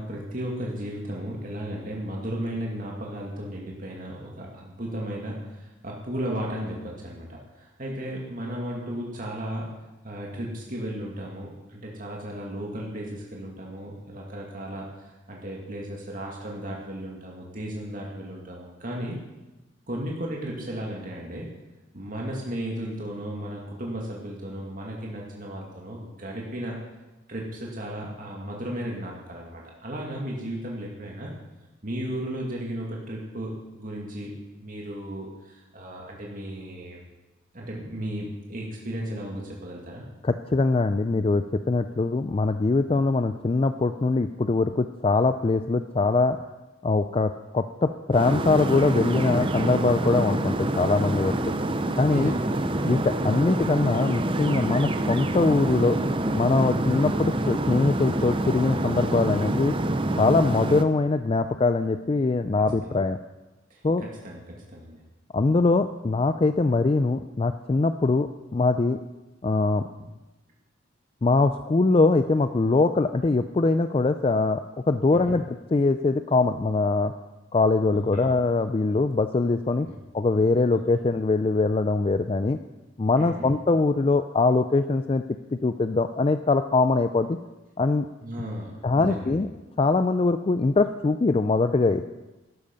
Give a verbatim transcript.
ప్రతి ఒక్కరి జీవితము ఎలాగంటే మధురమైన జ్ఞాపకాలతో నిండిపోయిన ఒక అద్భుతమైన ఆహ్, పూలబాట అని చెప్పొచ్చనమాట. అయితే మనమంటూ చాలా ఆహ్, ట్రిప్స్‌కి వెళ్ళుంటాము. అంటే చాలా చాలా లోకల్ ప్లేసెస్‌కెళ్ళుంటాము. రకరకాల అంటే ప్లేసెస్ రాష్ట్రం దాటి వెళ్ళుంటాము. దేశం దాటి వెళ్ళుంటాము. కానీ కొన్ని కొన్ని ట్రిప్స్ ఎలాగంటే అండి, మన స్నేహితులతోనో, మన కుటుంబ సభ్యులతోనో, మనకి నచ్చిన వాళ్ళతోనో గడిపిన ట్రిప్స్ చాలా ఆహ్, మధురమైన జ్ఞాపకాలనమాట. అలాగా మీ జీవితంలో ఎప్పుడైనా మీ ఊరిలో జరిగిన ఒక ట్రిప్ గురించి మీరు ఆహ్, అంటే మీ అంటే మీ ఎక్స్‌పీరియన్స్ ఎలా ఉందో చెప్పగలుగుతారా? ఖచ్చితంగా అండి. మీరు చెప్పినట్లు మన జీవితంలో మనం చిన్నప్పటి నుండి ఇప్పటి వరకు చాలా ప్లేస్‌లు చాలా ఆహ్, ఒక కొత్త ప్రాంతాలు గూడా వెళ్ళిన సందర్భాలు కూడా ఉంటుంటాయి చాలామంది వరకు. కానీ వీటి అన్నిటికన్నా ముఖ్యంగా మన సొంత ఊరిలో మన చిన్నప్పుడు స్నే స్నేహితులతో తిరిగిన సందర్భాలనేవి చాలా మధురమైన జ్ఞాపకాలని జెప్పి నా అభిప్రాయం. సో ఖచ్చితంగా. ఖచ్చితంగా అండి. అందులో నాకైతే మరీను నాకు చిన్నప్పుడు మాది ఆహ్, మా స్కూల్లో అయితే మాకు లోకల్ అంటే ఎప్పుడైనా కూడా స ఒక దూరంగా హ్మ్. ట్రిప్స్ ఏసేది కామన్. మన కాలేజోళ్ళు ఓకే. కూడా వీళ్ళు బస్సులు తీసుకొని ఒక వేరే లొకేషన్‌కి వెళ్ళి వెళ్ళడం వేరు కానీ, మన హ్మ్. సొంత ఊరిలో ఆ లొకేషన్స్‌ని తిప్పి చూపిద్దాం అనేది చాలా కామన్ అయిపోద్ది. అండ్ ఆ! దానికి నిజంగా. చాలామంది వరకు ఇంట్రెస్ట్ చూపియరు మొదటగా అయితే.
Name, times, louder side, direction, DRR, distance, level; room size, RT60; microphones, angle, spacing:
voice 1, 0.0-9.7 10.0-19.2 19.9-21.5 21.9-26.7 27.3-31.3 31.8-34.3 34.6-37.0 37.5-40.0 52.1-52.6 56.7-57.1 62.8-63.0 63.7-65.0 75.1-75.4 77.9-78.3 79.8-80.0 83.2-83.5 88.2-89.4, right 1 dB, 45° right, -2 dB, 2.3 m, -35 dB
voice 2, 40.2-46.4 46.8-51.4 52.0-52.3 52.9-56.0 56.3-59.7 60.2-63.2 63.8-64.0 65.3-69.0 69.4-69.9 71.2-74.6 74.9-75.4 75.7-77.1 77.5-79.9 80.1-82.6 83.0-85.2 85.5-87.4 87.8-88.1 88.8-89.5 89.8-92.0, left 3 dB, 30° left, 10 dB, 0.4 m, -22 dB
sound 1, 48.1-60.8, right 1 dB, 25° right, 0.6 m, -26 dB
13.0 x 12.0 x 5.4 m, 1.1 s
head